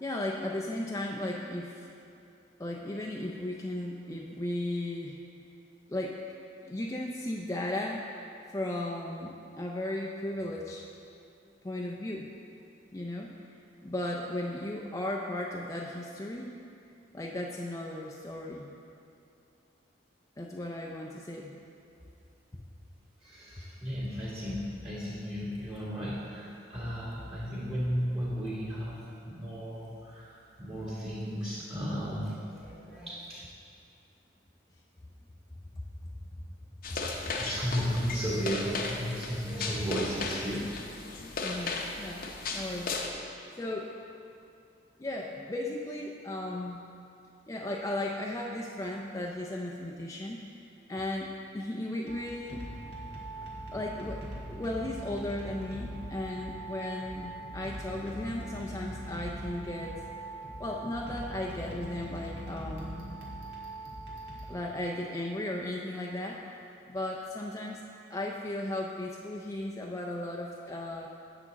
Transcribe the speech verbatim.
yeah, like at the same time, like if like even if we can if we like you can see data from a very privileged point of view, you know, but when you are part of that history, like that's another story. That's what I want to say. Yes, I think I think you you are right. Uh, I think when when we have more more things, um, so there are some, some voices here. Mhm, yeah, no worries. So yeah, basically, um, yeah, like I like I have this friend that he's a mathematician, and he we, we like w- well he's older than me, and when I talk with him, sometimes I can get well not that I get with him like um like I get angry or anything like that, but sometimes I feel how peaceful he is about a lot of uh,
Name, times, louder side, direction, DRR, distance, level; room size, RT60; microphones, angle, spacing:
voice 1, 0.0-1.9 2.6-5.2 5.9-6.2 6.6-8.2 8.5-10.9 11.6-12.3 12.9-13.3 13.8-16.6 17.1-18.7 20.4-21.6 36.0-36.1 36.9-37.4 41.4-42.2 42.5-43.0 43.5-43.9 45.0-46.8 47.5-50.4 50.9-52.7 53.7-54.2 54.5-60.0 60.6-63.2 64.5-66.5 66.9-67.8 68.1-71.1, left 1 dB, 15° left, -1 dB, 0.4 m, -36 dB
voice 2, 23.2-29.0 29.2-33.5 37.4-40.6, equal, 30° right, -13 dB, 1.9 m, -34 dB
sound 1, 36.8-43.1, left 3 dB, 50° left, 0.7 m, -36 dB
sound 2, 51.9-65.1, right 1 dB, 65° right, 1.5 m, -41 dB
8.5 x 6.7 x 4.0 m, 2.6 s
head